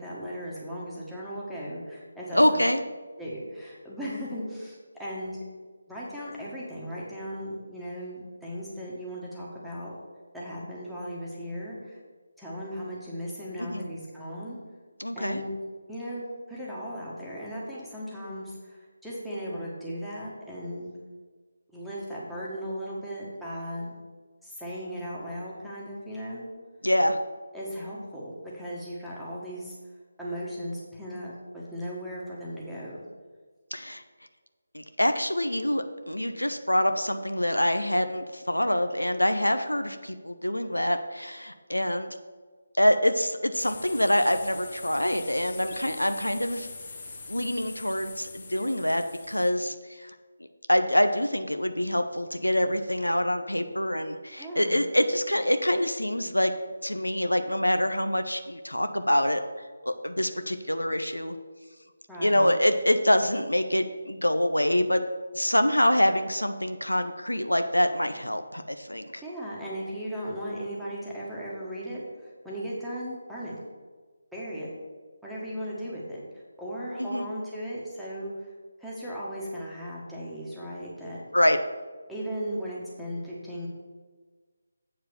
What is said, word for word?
that letter as long as the journal will go, if that's what you do. But and write down everything. Write down, you know, things that you want to talk about that happened while he was here. Tell him how much you miss him now that he's gone, Okay. and you know, put it all out there. And I think sometimes just being able to do that and lift that burden a little bit by saying it out loud, kind of, you know, Yeah. is helpful because you've got all these emotions pent up with nowhere for them to go. Actually, you you just brought up something that I hadn't thought of, and I have heard of people doing that, and uh, it's it's something that I, I've never tried, and I'm kind I'm kind of leaning towards doing that because I I do think it would be helpful to get everything out on paper, and it Yeah. it, it just kind it kind of seems like to me like no matter how much you talk about it, uh, this particular issue, you know, Right. it it doesn't make it go away, but somehow having something concrete like that might help, I think. Yeah. And if you don't want anybody to ever, ever read it, when you get done, burn it, bury it, whatever you want to do with it, or hold Mhm. on to it. So, because you're always going to have days, right? That Right. even when it's been fifteen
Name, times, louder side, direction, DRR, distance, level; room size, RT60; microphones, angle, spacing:
voice 1, 0.0-2.4 3.2-5.4 5.9-10.0 10.3-12.0 12.4-14.6 15.1-15.5 15.9-20.9 21.7-23.9 24.4-26.4 27.5-29.8 30.2-33.0 54.4-54.8 62.1-62.5 69.2-73.5 74.3-74.7 75.2-78.5 78.8-81.2 82.1-83.7, equal, ahead, -9 dB, 1.5 m, -37 dB
voice 2, 2.3-2.8 13.6-13.9 15.0-15.4 26.8-27.2 33.7-34.0 34.7-42.1 42.8-46.7 47.3-50.1 50.7-56.5 56.8-61.3 62.2-65.0 65.3-69.2 77.0-77.3 81.3-81.6, left 1 dB, 80° left, 8 dB, 0.7 m, -25 dB
sound 1, 43.5-49.5, left 3 dB, 40° left, 1.0 m, -43 dB
7.7 x 4.7 x 7.0 m, 1.4 s
figure-of-eight pair, 155°, 0 cm